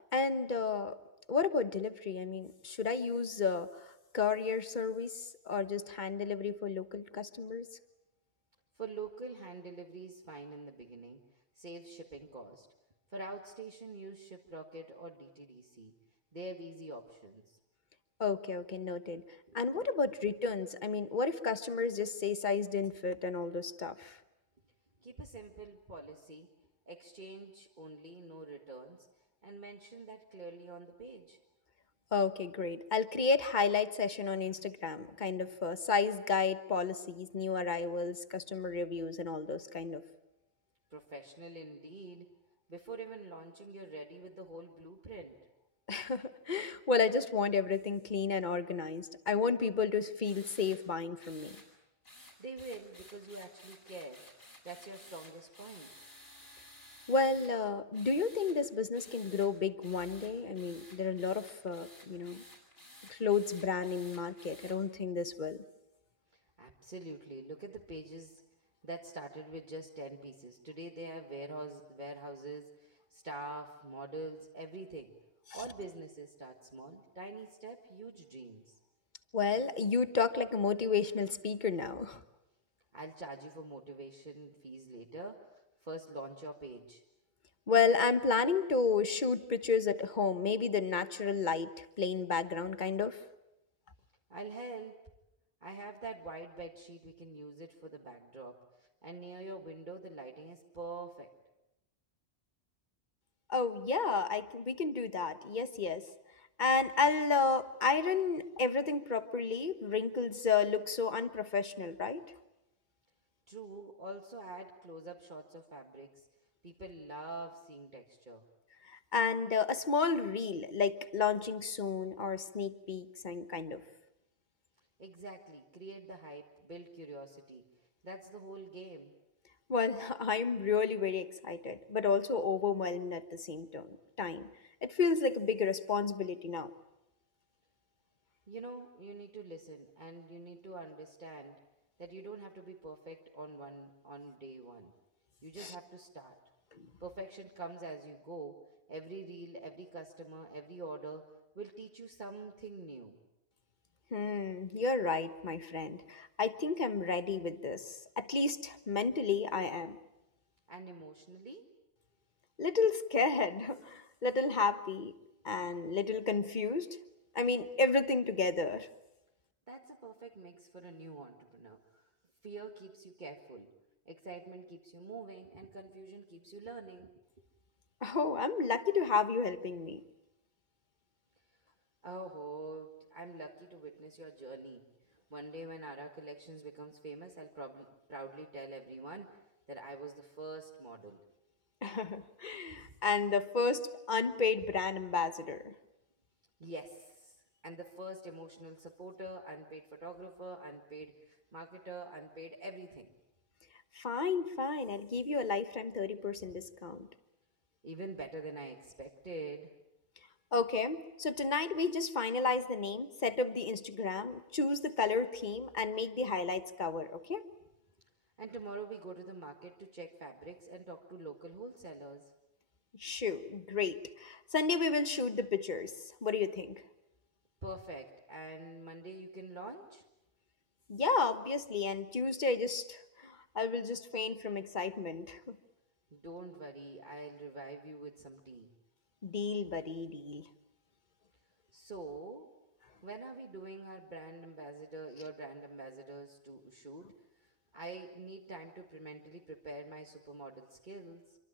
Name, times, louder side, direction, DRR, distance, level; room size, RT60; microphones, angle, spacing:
voice 1, 0.1-1.0 1.3-7.7 18.2-19.2 19.5-24.2 32.1-40.0 45.9-51.6 57.1-62.4 63.1-65.6 79.3-82.2 87.7-93.2 103.5-106.0 106.6-112.2 118.9-123.8 129.7-134.5 134.8-136.7 145.6-145.7 146.7-146.9 154.1-160.0 162.6-165.1 165.4-167.0 167.3-168.9 178.0-180.0 191.8-195.7 203.9-207.1 210.5-217.5 223.0-225.9 226.2-226.8 230.9-235.6 239.2-240.5, left 5 dB, 45° left, 11 dB, 1.4 m, -32 dB
voice 2, 8.7-11.2 11.6-12.7 13.1-15.9 16.3-17.6 19.5-19.6 25.0-26.5 26.9-29.1 29.4-31.4 40.9-42.3 42.7-45.4 52.4-54.3 54.6-55.9 66.3-68.4 68.8-75.1 75.5-78.7 82.9-87.0 94.3-95.0 95.6-101.3 113.5-116.3 116.6-118.4 125.0-127.6 128.0-129.1 138.5-141.6 142.0-144.9 145.4-146.4 147.0-148.6 148.9-151.3 151.6-153.2 160.7-161.7 165.6-165.7 169.7-172.1 172.4-173.7 174.1-177.1 182.0-189.4 189.7-191.2 192.8-193.0 196.6-203.1 207.8-209.7 218.4-222.2 227.6-230.0 236.1-238.7 241.7-242.5 243.0-247.1 247.4-251.4, right 2 dB, 45° right, 0 dB, 2.0 m, -46 dB
sound 1, 50.2-50.8 51.2-51.7 52.0-57.5 57.9-58.6 58.9-59.5 59.8-64.7, left 1 dB, 70° left, 8.4 m, -55 dB
27.0 x 25.0 x 8.8 m, 0.88 s
omnidirectional pair, 1.1 m